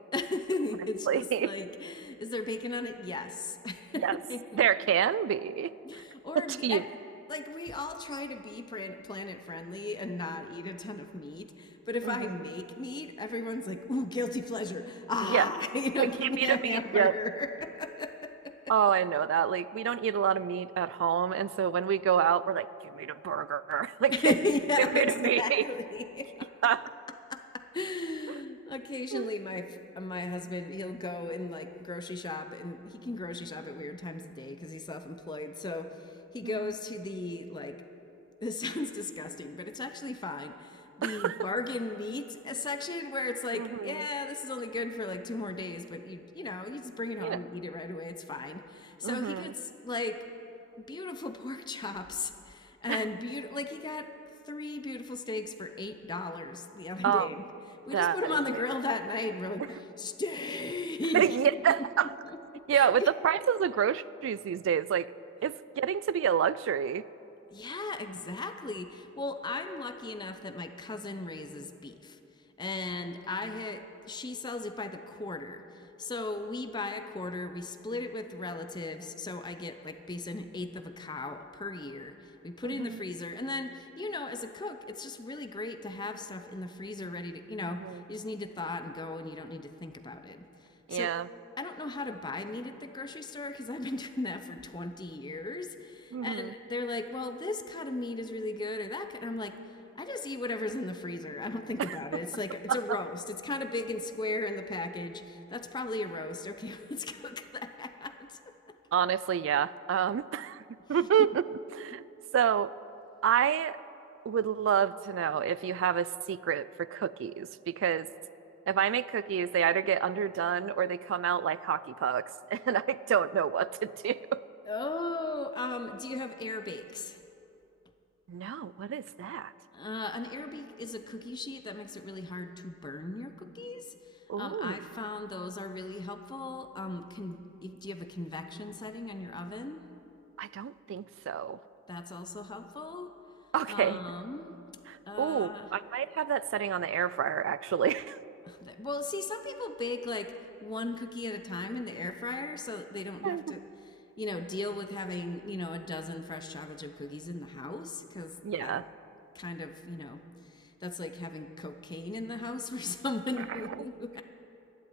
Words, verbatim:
It's just honestly. like, is there bacon on it? Yes. Yes, there can be. Or Do you and, like we all try to be pran- planet friendly and not eat a ton of meat, but if I Mhm. make meat, everyone's like, "Ooh, guilty pleasure." Ah, Yes, you know, like, give give me me a a meat, yep. hamburger. Oh, I know that, like, we don't eat a lot of meat at home, and so when we go out, we're like, "Give me the burger." Like, "Give Yeah, me the meat." exactly. Occasionally, my f- my husband he'll go and like grocery shop, and he can grocery shop at weird times of day because he's self-employed. So he goes to the like this sounds disgusting, but it's actually fine. The bargain meat section where it's like, Mhm, yeah, this is only good for like two more days, but you you know you just bring it home yeah, and eat it right away. It's fine. So he mhm. gets like beautiful pork chops and beautiful like he got three beautiful steaks for eight dollars the other Oh, day. We just put that them is on the grill that night and we're like, steak. Yeah. Yeah, with the prices of groceries these days, like, it's getting to be a luxury. Yeah, exactly. Well, I'm lucky enough that my cousin raises beef, and I had she sells it by the quarter. So we buy a quarter, we split it with relatives, so I get like basically an eighth of a cow per year. We put it in the Mhm, freezer, and then you know, as a cook, it's just really great to have stuff in the freezer ready to, you know, mhm. you just need to thaw it and go, and you don't need to think about it. So Yeah. I don't know how to buy meat at the grocery store because I've been doing that for twenty years. And Mhm. they're like, well, this cut of meat is really good, or that cut. And I'm like, I just eat whatever's in the freezer. I don't think about it. It's like, it's a roast. It's kind of big and square in the package. That's probably a roast. Okay, let's cook that. Honestly, yeah. Um, so I would love to know if you have a secret for cookies, because if I make cookies, they either get underdone or they come out like hockey pucks, and I don't know what to do. Oh, um, do you have air bakes? No, what is that? Uh, an air bake is a cookie sheet that makes it really hard to burn your cookies. Um, I Oh, found those are really helpful. Um, con- if, do you have a convection setting on your oven? I don't think so. That's also helpful. Okay. Um, Oh, uh, I might have that setting on the air fryer actually. well, see, some people bake like one cookie at a time in the air fryer, so they don't have to, you know, deal with having, you know, a dozen fresh chocolate chip cookies in the house because that Yeah. kind of, you know, that's like having cocaine in the house for someone who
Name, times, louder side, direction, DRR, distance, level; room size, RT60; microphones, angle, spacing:
voice 1, 0.1-4.6 5.8-6.8 7.3-18.7 24.1-26.5 27.3-37.8 38.4-50.2 50.8-54.1 54.5-57.4 57.9-61.4 61.7-61.9 62.5-63.1 67.5-72.2 72.6-75.6 76.0-82.1 82.4-90.5 90.9-91.1 91.6-99.6 100.0-108.5 111.0-111.3 111.9-112.0 124.7-127.2 129.7-133.9 134.4-139.8 141.9-143.1 143.7-144.5 145.1-145.7 148.4-150.3 150.6-153.6 154.2-158.3 158.6-158.8 159.3-160.2 160.5-164.2, left 2 dB, 20° left, 8 dB, 0.7 m, -36 dB
voice 2, 1.1-1.5 4.0-4.2 4.5-6.0 6.4-6.8 12.0-12.2 15.3-15.5 16.0-17.1 18.7-24.3 24.8-25.6 26.6-26.8 29.1-29.3 36.4-36.7 41.0-41.4 43.5-44.0 47.2-47.4 49.0-49.5 52.9-53.0 57.0-57.3 57.9-58.2 61.1-62.1 62.7-65.1 65.4-67.0 82.6-83.0 87.7-88.0 90.9-91.3 96.1-96.5 101.8-102.0 102.9-103.0 108.9-110.6 110.9-111.4 111.7-112.0 112.3-112.7 113.2-113.8 114.3-118.1 118.7-122.3 122.5-124.4 128.3-129.5 134.3-134.8 140.4-141.6 143.5-144.0 144.9-148.2 153.2-153.5 158.4-158.8, right 8 dB, 75° right, 19 dB, 0.3 m, -28 dB
13.0 x 11.0 x 8.9 m, 2.8 s
head